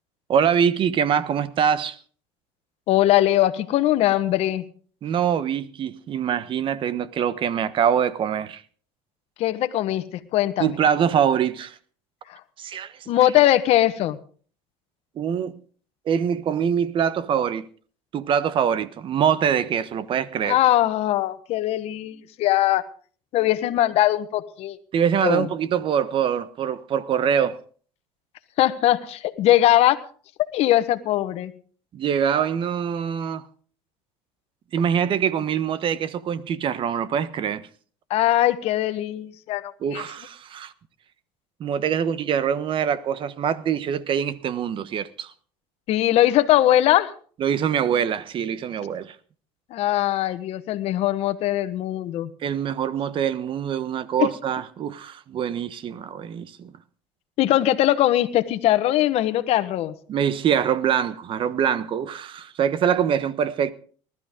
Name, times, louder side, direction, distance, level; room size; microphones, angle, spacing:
voice 1, 0.3-2.0 5.0-8.6 10.6-11.8 12.6-13.1 15.2-15.6 16.1-17.7 18.1-20.6 24.9-27.6 31.9-33.4 34.7-37.6 39.8-40.7 41.6-45.3 47.4-49.2 52.4-56.7 60.1-63.7, right 8 dB, 45° right, 1.1 m, -24 dB
voice 2, 2.9-4.6 9.4-10.7 12.3-12.4 13.1-14.2 20.4-22.8 23.3-24.8 25.2-25.5 28.6-30.0 30.5-31.5 38.1-40.0 45.9-47.1 49.7-52.3 54.2-54.3 57.4-59.9, left 13 dB, 60° left, 1.2 m, -21 dB
20.0 x 12.5 x 3.7 m
supercardioid pair, 100°, 12 cm